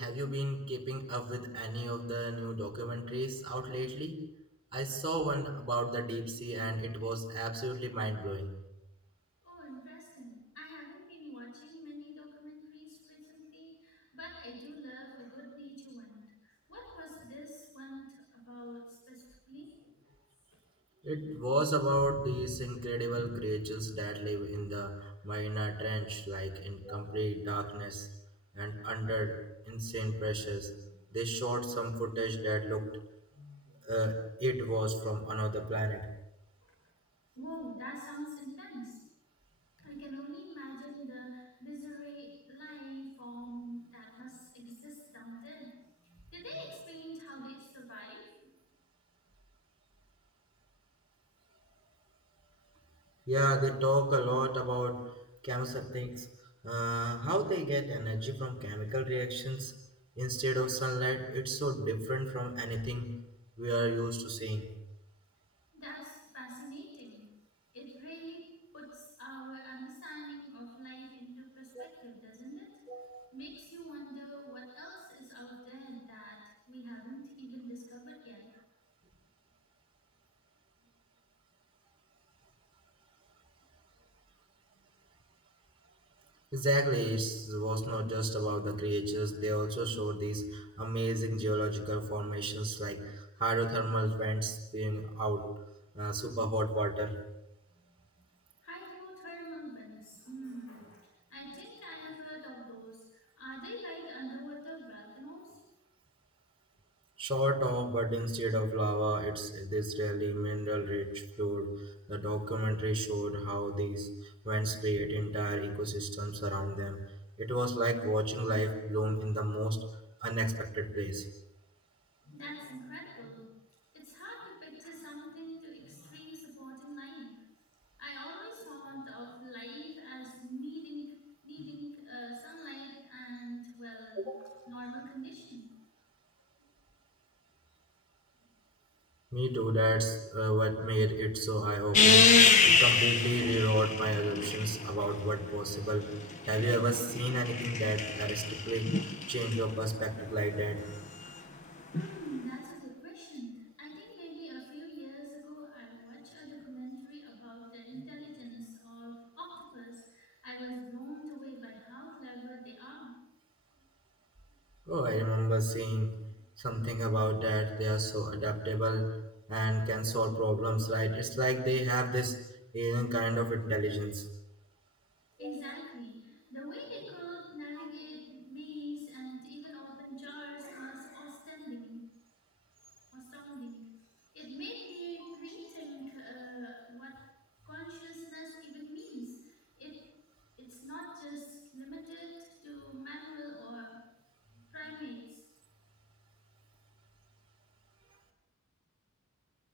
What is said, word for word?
Have you been keeping up with any of the new documentaries out lately? I saw one about the deep sea and it was absolutely mind blowing. Oh, interesting. I haven't been watching many documentaries recently, but I do love a good nature one. What was this one t- about specifically? It was about these incredible creatures that live in the Marina Trench, like in complete darkness and under insane pressures. They showed some footage that looked uh, it was from another planet. Whoa, that sounds intense. I can only imagine the bizarre life form that must exist down there. Did they explain how they survive? Yeah, they talk a lot about chemosynthesis, uh, how they get energy from chemical reactions instead of sunlight. It's so different from anything we are used to seeing. That's fascinating. It really puts our understanding of life into perspective, doesn't it? Makes you wonder what else is out there that we haven't even discovered yet. Exactly, it was not just about the creatures, they also showed these amazing geological formations like hydrothermal vents spewing out uh, super hot water. Hydrothermal vents. Hmm. I think I have heard of those. Are they like underwater volcanoes? Short of, but instead of lava, it's this really mineral-rich fluid. The documentary showed how these vents create entire ecosystems around them. It was like watching life bloom in the most unexpected place. That's incredible. It's hard to picture something to extreme supporting life. I always thought of life as needing needing uh, sunlight and well normal condition. Me too, that's uh, what made it so eye-opening. It completely rewrote my assumptions about what possible. Have you ever seen anything that drastically changed your perspective like that? Hmm, that's a good question. I think maybe a few years ago I watched a documentary about the intelligence of octopus. I was blown away by how clever they are. Oh, I remember seeing something about that. They are so adaptable and can solve problems, right? It's like they have this alien kind of intelligence. Exactly. The way they could navigate maze and even open jars was outstanding. Astounding. It made me rethink uh, what consciousness even means. It it's not just limited to mammal or primates.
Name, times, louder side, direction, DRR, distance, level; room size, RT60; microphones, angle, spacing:
voice 1, 0.0-4.2 4.7-8.6 21.0-28.1 28.5-29.3 29.7-32.9 33.8-36.1 53.3-55.0 55.4-56.3 56.6-59.7 60.2-63.1 63.6-64.7 71.7-71.9 72.9-73.3 86.5-95.4 95.9-97.2 107.2-114.1 114.4-117.0 117.4-119.8 120.2-121.2 134.2-134.3 139.3-142.3 142.6-146.1 146.5-150.8 164.9-166.1 166.6-169.1 169.5-172.3 172.7-174.3 175.4-175.5 177.8-177.9, right 1 dB, 25° right, -1 dB, 4.5 m, -32 dB
voice 2, 9.4-19.7 20.0-20.1 33.3-33.8 37.4-39.0 39.8-45.7 46.0-48.4 65.7-67.3 67.7-68.4 68.7-72.7 73.3-76.4 76.7-78.5 98.2-98.3 98.6-105.6 122.2-123.5 123.9-127.4 128.0-131.1 131.4-135.7 136.6-136.7 151.9-163.1 166.3-166.4 175.4-182.1 183.1-183.9 184.3-187.2 187.7-190.0 190.6-194.0 194.5-195.4, equal, 75° left, 1 dB, 6.3 m, -46 dB
sound 1, 141.9-145.0 146.1-149.6 151.9-152.1, left 5 dB, 35° left, 1.4 m, -25 dB
28.5 x 20.5 x 7.3 m, 0.83 s
head